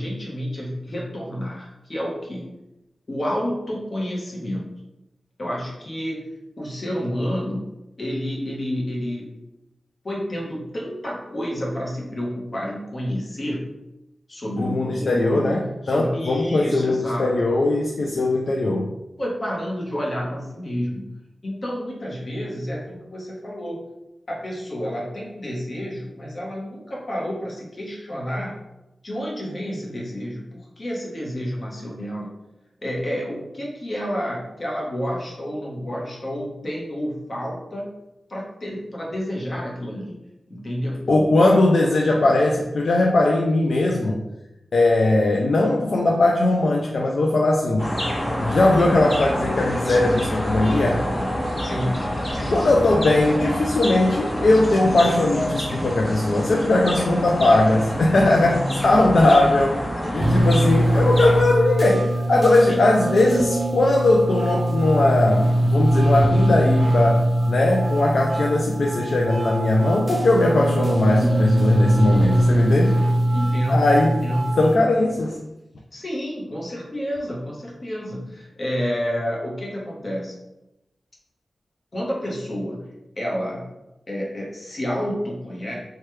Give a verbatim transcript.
urgentemente retornar, que é o quê? O autoconhecimento. Eu acho que o ser humano, ele ele ele foi tendo tanta coisa para se preocupar em conhecer sobre O o mundo mundo, exterior, né? Tanto sobre vamos conhecer o isso, mundo exato. exterior e esquecer o do interior. Foi parando de olhar para si mesmo. Então, muitas vezes, é aquilo que você falou, a pessoa ela tem um desejo, mas ela nunca parou para se questionar de onde vem esse desejo, por que esse desejo nasceu nela, é é, o que que ela que ela gosta ou não gosta, ou tem ou falta para ter para desejar aquilo ali, entendeu? Ou quando o desejo aparece, porque eu já reparei em mim mesmo, é, não estou falando da parte romântica, mas vou falar assim, já ouviu aquela frase que a miséria tem sua companhia? Sim, Quando eu estou bem, dificilmente eu tenho paixonites por qualquer pessoa. Se eu tiver com as contas pagas, saudável, e tipo assim, eu não quero nada de ninguém. Agora, gente, às vezes, quando eu estou numa, vamos dizer, numa pindaíba, né, com a cartinha da S P C chegando na minha mão, por que eu me apaixono mais por pessoas nesse momento? Você me entende? entendo, Aí, entendo. são carências. Sim, com certeza, com certeza. Eh, o que que acontece? Quando a pessoa ela, eh eh, se autoconhece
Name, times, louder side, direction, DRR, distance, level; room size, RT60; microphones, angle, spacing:
voice 1, 0.0-2.5 3.1-4.7 5.4-6.3 6.6-7.7 8.0-9.3 10.0-13.7 14.3-17.3 19.2-21.1 21.4-23.8 24.3-28.6 29.0-32.3 32.8-37.9 38.3-40.1 40.5-41.3 51.6-52.9 60.0-60.5 62.7-62.8 73.3-74.6 75.9-80.3 81.9-82.9 83.2-83.6 84.1-85.8, equal, 50° left, -4 dB, 0.9 m, -29 dB
voice 2, 14.6-18.9 41.1-44.2 44.7-47.9 48.4-51.1 52.5-59.8 60.1-73.0 73.7-74.2 74.6-75.4, left 2 dB, 70° left, -1 dB, 0.3 m, -19 dB
sound 1, 47.8-61.4, equal, 25° left, 0.6 m, -27 dB
sound 2, 60.2-74.8, right 1 dB, 30° right, 0.4 m, -21 dB
3.1 x 2.2 x 3.0 m, 0.95 s
wide cardioid pair, 75°, 0 cm